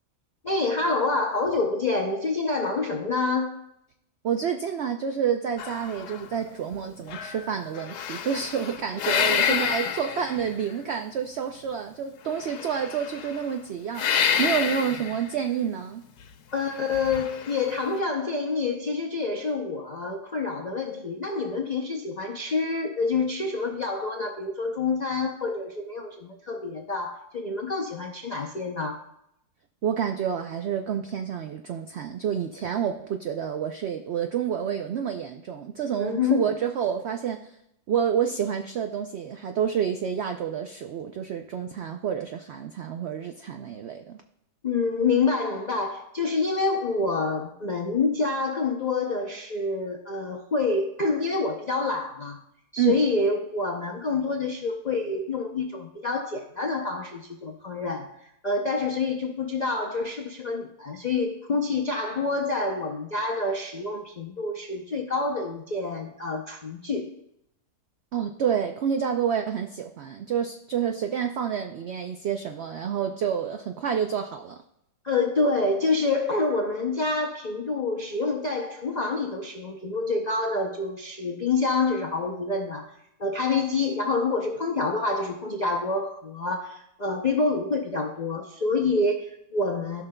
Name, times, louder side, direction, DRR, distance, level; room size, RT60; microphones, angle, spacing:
voice 1, 0.4-3.6 9.3-9.6 16.5-29.0 36.0-36.5 44.6-52.4 52.7-58.1 58.4-67.1 75.0-82.9 83.2-90.0, left 3 dB, 60° left, 0 dB, 0.4 m, -27 dB
voice 2, 4.2-16.0 29.8-37.5 37.9-44.2 52.8-53.0 68.1-74.6, right 8 dB, 85° right, 6 dB, 0.5 m, -29 dB
sound 1, 5.6-6.8 7.1-10.8 12.4-13.5 13.9-15.3 16.7-17.9, left 8 dB, 85° left, 1.2 m, -29 dB
16.5 x 5.6 x 2.2 m, 0.79 s
omnidirectional pair, 1.7 m